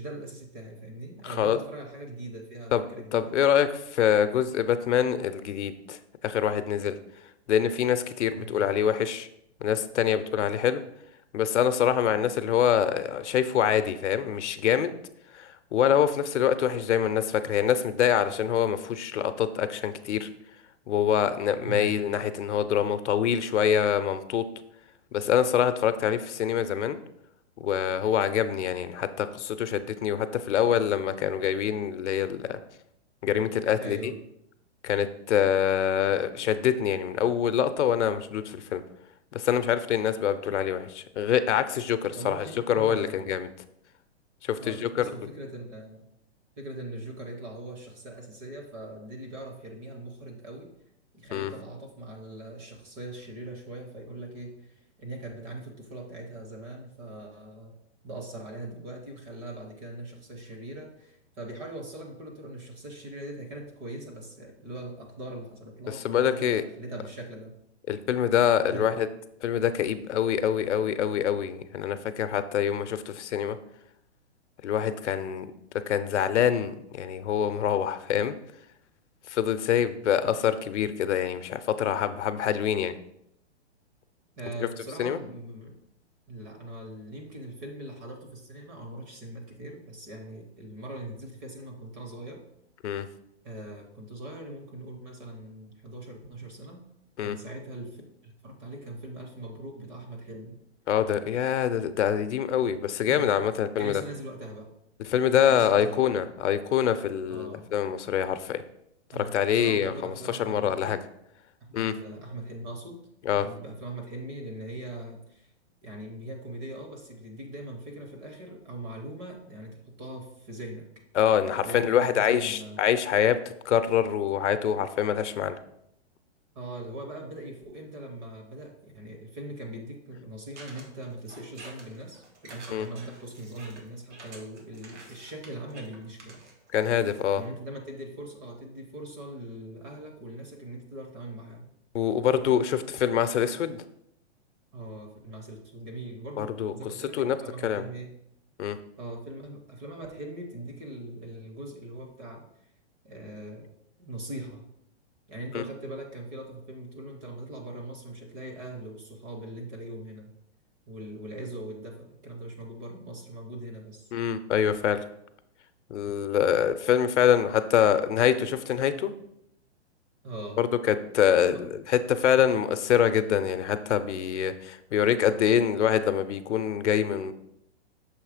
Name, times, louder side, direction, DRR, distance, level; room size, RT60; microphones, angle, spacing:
voice 1, 0.0-3.4 8.3-8.7 21.6-21.9 33.8-34.2 42.2-43.3 44.6-46.0 46.6-50.7 51.1-57.8 58.0-67.5 68.7-69.0 84.4-85.7 86.3-92.4 93.4-96.8 97.2-100.6 103.1-103.3 103.8-104.7 105.4-106.2 107.3-107.7 109.1-111.0 111.6-113.0 113.3-115.5 115.8-120.9 121.6-122.9 126.5-136.4 137.3-141.7 144.7-148.1 149.0-152.4 153.0-153.7 154.0-154.7 155.3-160.3 160.9-164.1 168.4-168.5 170.2-170.7 171.5-171.6, right 1 dB, 20° right, 1 dB, 0.7 m, -41 dB
voice 2, 3.1-3.7 3.9-6.0 6.2-7.0 7.5-9.3 9.6-10.8 11.3-14.9 15.4-20.3 20.9-24.4 25.1-27.0 27.6-32.6 33.2-34.1 34.8-38.8 39.3-43.5 44.5-45.0 51.3-51.5 65.9-66.6 67.9-69.1 69.4-73.6 74.6-75.5 75.9-78.3 79.3-82.9 85.0-85.2 92.8-93.1 97.2-97.4 100.9-104.0 105.1-108.6 109.2-110.1 110.4-111.0 111.7-111.9 113.3-113.5 121.2-123.4 123.7-125.6 132.7-132.9 136.7-137.4 141.9-143.8 146.4-146.7 147.1-147.4 147.6-147.8 148.6-148.8 155.5-155.6 164.1-165.0 165.9-169.1 170.6-177.3, left 9 dB, 80° left, 12 dB, 0.6 m, -25 dB
sound 1, 130.5-137.4, right 2 dB, 85° right, 1.6 m, -49 dB
6.4 x 3.1 x 4.9 m, 0.75 s
hypercardioid pair, 165°, 34 cm